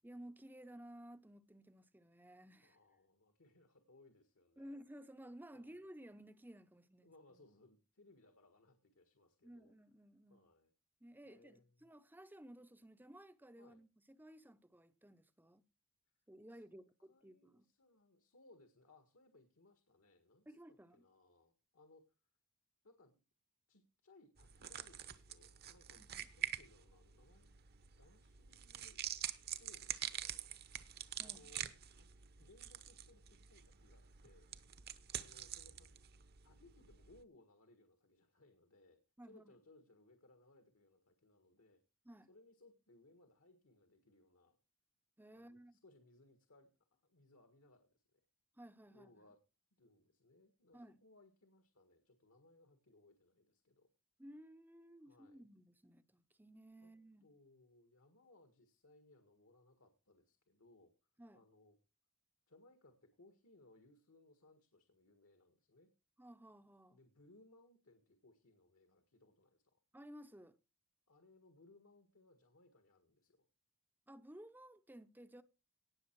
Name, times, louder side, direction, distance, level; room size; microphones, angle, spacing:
voice 1, 0.0-2.8 4.6-7.1 9.4-10.4 11.0-13.9 14.2-15.6 16.3-17.7 20.5-21.0 26.0-26.3 31.2-31.5 39.2-39.5 42.0-42.3 45.2-45.8 48.6-49.1 50.7-51.0 54.2-57.3 61.2-61.4 66.2-67.0 69.9-70.6 74.1-75.4, right 1 dB, 10° right, 0.7 m, -56 dB
voice 2, 2.6-4.8 5.5-5.9 7.0-9.7 10.3-10.7 11.2-11.9 13.6-13.8 16.5-22.1 22.8-23.2 23.7-27.5 28.0-29.1 29.6-30.6 31.2-32.1 32.4-34.5 35.1-35.9 36.4-41.8 42.3-44.6 45.3-48.2 48.9-49.4 49.8-53.9 55.0-55.5 56.8-56.9 57.2-60.9 61.3-61.8 62.5-65.9 66.9-69.8 71.1-73.5, left 2 dB, 70° left, 1.7 m, -67 dB
sound 1, 24.4-37.2, right 10 dB, 45° right, 0.9 m, -47 dB
18.0 x 6.7 x 4.6 m
head